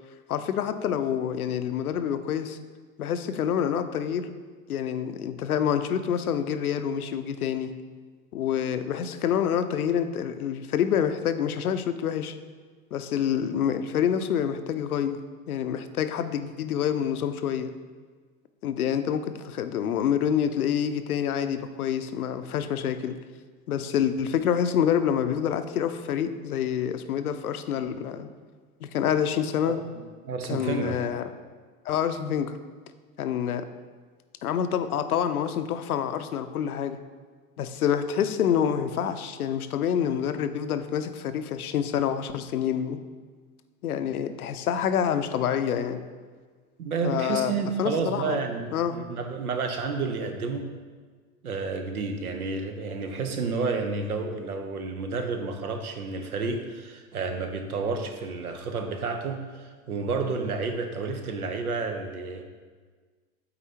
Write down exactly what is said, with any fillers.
على فكرة حتى لو يعني المدرب يبقى كويس، باحس كنوع من أنواع التغيير. يعني ن أنت فاهم، ما هو أنشيلوتي مثلًا جه الريال ومشي وجه تاني، وباحس كنوع من أنواع التغيير أنت ال الفريق بقى محتاج، مش عشان أنشيلوتي وِحِش، بس ال م الفريق نفسه بيبقى محتاج يغيّر، يعني محتاج حد جديد يغيّر من النظام شوية. أنت يعني أنت ممكن تتخ م مورينيو تلاقيه ييجي تاني عادي يبقى كويس ما فيهاش مشاكل. بس ال الفكرة باحس المدرب لمّا بيفضل قاعد كتير أوي في الفريق زي اسمه إيه ده في أرسنال، اللي كان قاعد عشرين سنة. أرسن كان فينجر. آه أرسن فينجر. كان عمل طب آه طبعًا مواسم تحفة مع أرسنال وكل حاجة، بس بتحس إنه ما ينفعش، يعني مش طبيعي إن مدرب يفضل ماسك فريق في عشرين سنة و10 سنين، يعني تحسها حاجة مش طبيعية يعني. ب ف بتحس إن فأنا خلاص بقى الصراحة يعني آه. ما ب ما بقاش عنده اللي يقدّمه آآ جديد، يعني يعني باحس إن هو يعني لو لو المدرب ما خرجش من الفريق آآ ما بيتطورش في الخطط بتاعته، وبرضه اللعيبة توليفة اللعيبة اللي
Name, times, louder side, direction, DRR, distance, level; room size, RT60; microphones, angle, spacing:
voice 1, 0.3-2.6 3.0-4.3 4.7-7.7 8.3-12.3 12.9-15.2 15.5-17.7 18.6-23.2 23.7-28.3 28.8-29.8 30.5-31.3 31.8-32.5 33.2-33.7 34.4-37.0 37.6-43.0 43.8-46.0 47.0-47.5 47.8-48.4 48.7-48.9, left 9 dB, 85° left, 10 dB, 0.6 m, -27 dB
voice 2, 30.0-31.0 46.8-50.6 51.4-62.4, right 4 dB, 85° right, 6 dB, 0.8 m, -30 dB
8.7 x 4.1 x 2.8 m, 1.5 s
hypercardioid pair, 90°, 43 cm